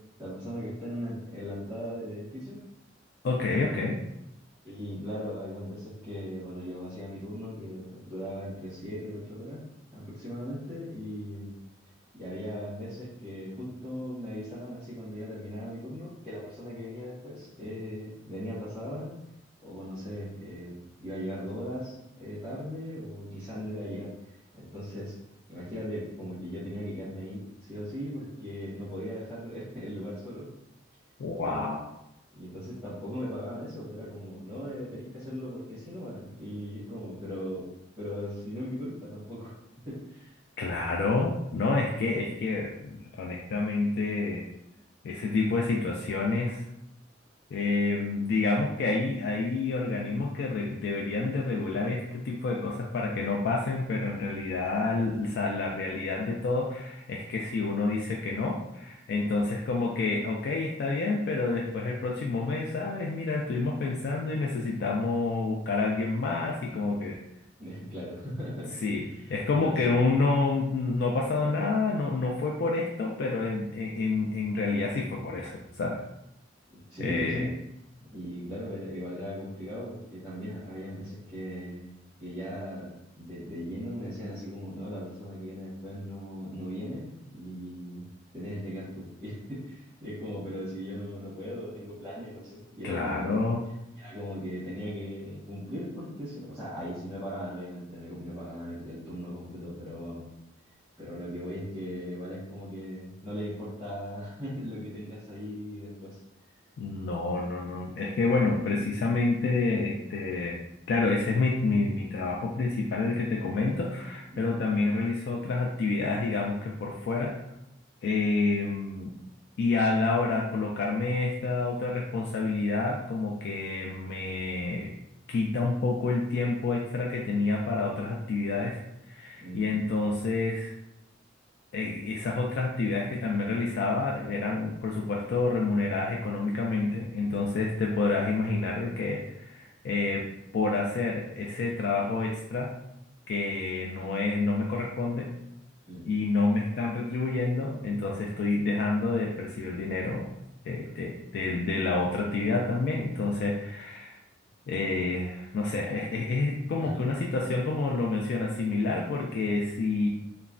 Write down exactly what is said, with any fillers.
Las personas que están en, la- en la entrada del edificio. Ok, ok. Y claro, había veces que, bueno, yo hacía mi turno que duraba entre siete y ocho horas aproximadamente y, y había veces que justo me avisaban así cuando ya terminaba mi turno que la persona que venía después eh, venía atrasada o no sé, eh, iba a llegar dos horas eh, tarde o quizás no iba a llegar. Entonces, imagínate como que yo tenía que quedarme ahí sí o sí porque no podía dejar el lugar solo. Y, Wow. y entonces tampoco me pagaban eso, era como, no, eh, tenéis que hacerlo porque sí nomás. Y es como, pero, pero si no es mi culpa tampoco. Claro, no, es que, es que honestamente ese tipo de situaciones, eh, digamos que hay, hay organismos que re- deberían de regular este tipo de cosas para que no pasen, pero en realidad, o sea, la realidad de todo es que si uno dice que no, entonces como que, ok, está bien, pero después el próximo mes, sabes, mira, estuvimos pensando y necesitamos buscar a alguien más y como que... Claro. Sí, es como que Sí, uno no ha pasado nada, no, no fue por esto, pero en, en, en realidad sí fue por eso, ¿sabes? sí, sí. Eh, Y claro, era- igual era complicado porque también había veces que, que ya de, de lleno me decían así como, no, la persona que viene después no, no viene y te tienes que quedar tú. Y es como, pero si yo no, no puedo, tengo planes, no sé. Y era como, claro, y era como que tenía que cumplir porque, si no- o sea, ahí sí me pagaban, obviamente, me, me pagaban el, el turno completo, pero, pero lo que voy es que igual es como que no le importa lo que tengas ahí después. no, no, no. Es que bueno, precisamente, este, claro, ese es mi, mi, mi trabajo principal, el que te comento, pero también realizo otras actividades, digamos que por fuera. Eh, y a la hora de colocarme esta otra responsabilidad, como que me quita un poco el tiempo extra que tenía para otras actividades. Y Mm, entonces eh, esas otras actividades que también realizaba eran, por supuesto, remuneradas económicamente. Entonces te podrás imaginar de que eh, por hacer ese trabajo extra que no es, no me corresponde, mm. y no me están retribuyendo, entonces estoy dejando de percibir dinero de, de- de- de la otra actividad también. Entonces, eh, no sé, es, es- es como que una situación como lo mencionas similar, porque si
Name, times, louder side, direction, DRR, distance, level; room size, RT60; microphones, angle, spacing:
voice 1, 0.2-2.6 4.6-11.5 12.2-19.1 19.6-20.7 21.0-25.1 25.5-30.5 31.3-31.6 32.3-37.6 38.0-39.5 39.8-40.3 59.2-59.4 67.6-68.7 69.0-69.8 76.7-77.5 78.1-81.8 82.2-88.0 88.3-93.5 93.9-100.2 101.0-106.2 114.3-114.5 129.4-129.8 145.9-146.1 156.8-156.9, equal, 5° right, -14 dB, 1.0 m, -38 dB
voice 2, 3.2-4.0 31.2-31.8 40.6-44.4 45.0-46.6 47.5-67.2 68.8-76.0 77.0-77.5 92.8-93.6 106.8-110.6 110.9-117.3 118.0-119.1 119.6-124.9 125.3-128.8 129.1-130.7 131.7-140.3 140.5-142.7 143.3-145.3 146.1-150.3 150.6-154.2 154.7-160.1, left 3 dB, 60° left, -1 dB, 0.3 m, -28 dB
3.1 x 2.1 x 2.4 m, 0.84 s
head